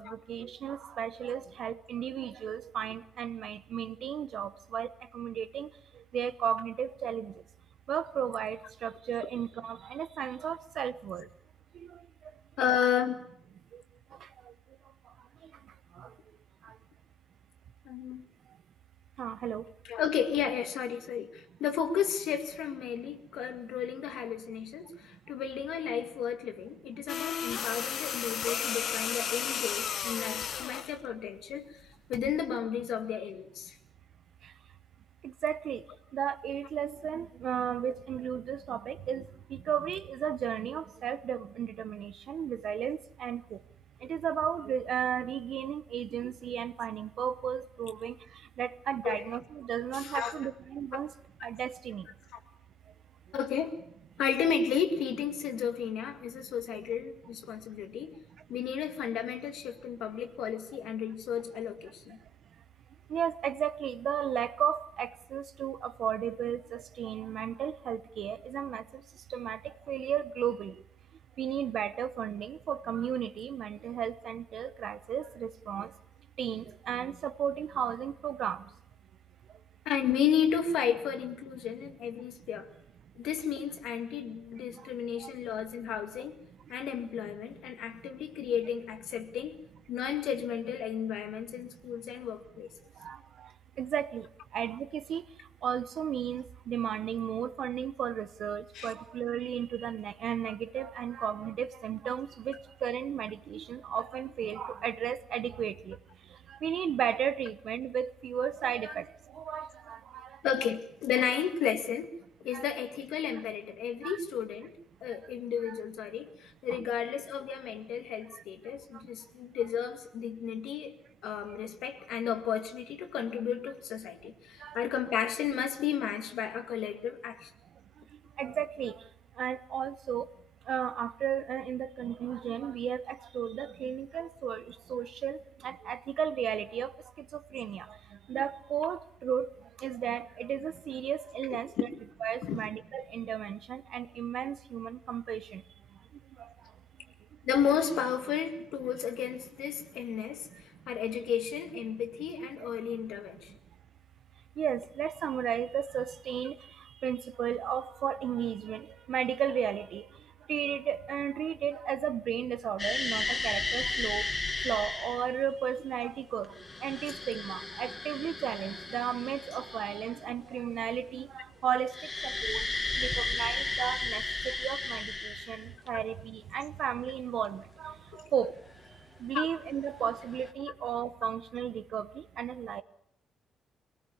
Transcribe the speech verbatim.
Vocational specialists help individuals find and ma- maintain jobs while accommodating their cognitive challenges. Work provides structure, income, and a sense of self worth. Uh, Ah, hello. Okay, yeah, yeah, sorry, sorry. The focus shifts from merely controlling the hallucinations to building a life worth living. It is about empowering the individual to define their own goals and maximize their potential within the boundaries of their illness. Exactly. The eighth lesson, uh, which includes this topic, is recovery is a journey of self determination, resilience, and hope. It is about re- uh, regaining agency and finding purpose, proving that a diagnosis does not have to define one's uh, destiny. Okay. Ultimately, treating schizophrenia is a societal responsibility. We need a fundamental shift in public policy and resource allocation. Yes, exactly. The lack of access to affordable, sustained mental health care is a massive systematic failure globally. We need better funding for community mental health center, crisis response teams, and supporting housing programs. And we need to fight for inclusion in every sphere. This means anti discrimination laws in housing and employment and actively creating accepting, non judgmental environments in schools and workplaces. Exactly. Advocacy also means demanding more funding for research, particularly into the ne- uh, negative and cognitive symptoms which current medications often fail to address adequately. We need better treatment with fewer side effects. Okay, the ninth lesson is the ethical imperative. Every student, uh, individual, sorry, regardless of their mental health status, des- deserves dignity, um, respect, and the opportunity to contribute to society. Our compassion must be matched by a collective action. Exactly. And also, uh, after uh, in the conclusion, we have explored the clinical, so- social, and ethical reality of schizophrenia. The core truth is that it is a serious illness that requires medical intervention and immense human compassion. The most powerful tools against this illness are education, empathy, and early intervention. Yes, let's summarize the sustained principle of for engagement, medical reality. Treat it, uh, treat it as a brain disorder, not a character flaw, flaw or a personality quirk. Anti-stigma. Actively challenge the myths of violence and criminality. Holistic support. Recognize the necessity of medication, therapy, and family involvement. Hope. Believe in the possibility of functional recovery and a life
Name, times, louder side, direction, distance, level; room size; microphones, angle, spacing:
voice 1, 0.0-5.7 6.1-7.3 7.9-11.3 16.0-16.1 19.2-19.6 35.2-35.8 36.1-39.2 39.5-43.6 44.1-48.1 48.6-51.1 51.4-52.1 63.1-68.8 69.3-70.7 71.4-75.9 76.4-78.6 85.2-85.3 93.0-93.2 93.8-94.3 94.5-95.2 95.6-106.0 106.6-109.1 109.3-110.3 112.5-112.6 114.0-114.2 115.7-115.8 116.7-116.8 124.6-124.8 128.4-129.0 129.4-130.3 130.7-135.4 135.6-136.9 137.3-137.9 138.3-139.5 139.8-141.7 142.2-145.6 154.6-156.5 157.0-160.0 160.5-164.2 164.6-166.5 166.8-171.9 172.2-172.6 173.0-177.9 178.3-178.5 179.2-182.8, right 9 dB, 65° right, 0.9 m, -34 dB
voice 2, 12.6-13.2 17.9-18.2 19.8-31.8 32.1-33.8 49.0-49.2 49.9-50.3 53.3-53.8 54.2-58.2 58.5-62.2 79.9-82.7 83.2-86.4 86.7-92.7 98.7-98.9 110.4-112.1 112.4-114.7 115.0-121.0 121.2-127.5 142.4-142.6 147.4-153.5 179.3-179.5, left 8 dB, 85° left, 2.0 m, -33 dB
sound 1, 27.1-30.9 32.1-32.3, left 8 dB, 65° left, 1.0 m, -34 dB
sound 2, 162.8-165.2 166.4-170.3 171.9-175.9 178.8-178.9 180.1-180.5, left 2 dB, 25° left, 1.8 m, -34 dB
23.0 x 18.5 x 7.1 m
cardioid pair, 90°, 0 cm